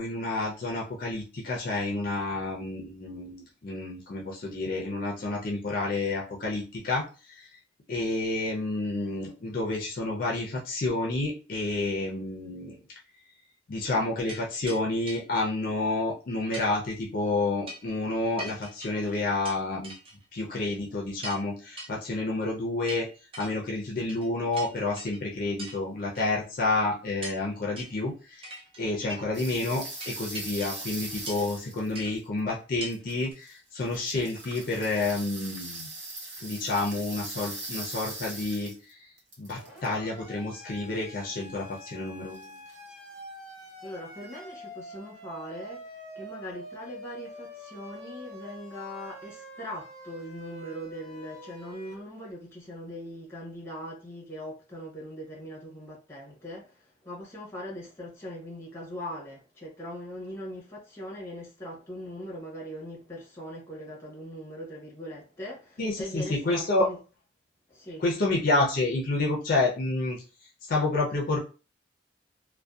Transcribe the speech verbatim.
in una zona apocalittica, cioè in una, mm, in- come posso dire, in una zona temporale apocalittica e, mm, dove ci sono varie fazioni e mm, diciamo che le fazioni hanno numerate tipo uno, la fazione dove ha più credito, diciamo, fazione numero due ha meno credito dell'uno, però ha sempre credito, la terza eh, ancora di più e c'è ancora di meno e così via. Quindi tipo secondo me i combattenti sono scelti per ehm, diciamo una, sor- una sorta di battaglia, potremmo scrivere, che ha scelto la fazione numero uno. Allora, per me invece possiamo fare che magari tra le varie fazioni venga estratto il numero del... cioè non, non voglio che ci siano dei candidati che optano per un determinato combattente, ma possiamo fare ad estrazione, quindi casuale, cioè tra ogni- in ogni fazione viene estratto un numero, magari ogni persona è collegata ad un numero, tra virgolette, Sì, sì, e sì, viene sì, fatto in... questo, Sì. questo mi piace, includevo, cioè, mh, stavo proprio por-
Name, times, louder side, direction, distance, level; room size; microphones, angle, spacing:
voice 1, 0.0-7.5 7.9-12.7 13.7-19.9 20.3-23.1 23.4-35.9 36.4-39.0 39.4-42.6 65.8-66.9 68.0-70.2 70.6-71.4, left 2 dB, 50° left, 0.5 m, -29 dB
sound 1, 14.3-14.4 14.7-14.8 15.1-15.2 16.5-16.7 17.7-17.9 18.4-19.6 19.8-20.4 20.7-20.8 21.2-21.4 21.8-21.9 22.9-23.5 24.1-24.3 24.5-25.2 25.6-25.8 26.1-26.2 27.2-27.4 27.8-28.0 28.4-28.8 29.1-29.2 30.0-30.8 31.2-31.5 31.9-32.1 32.8-33.0 33.3-33.4, right 1 dB, 30° right, 0.6 m, -41 dB
sound 2, 29.3-32.4 32.9-33.5 33.8-38.9 39.2-39.9 42.3-42.8, right 2 dB, 80° right, 1.1 m, -40 dB
Siren, 39.5-51.9, equal, 50° right, 1.4 m, -46 dB
voice 2, 43.8-67.0 67.7-68.0, equal, 15° left, 0.8 m, -40 dB
2.5 x 2.1 x 2.3 m
head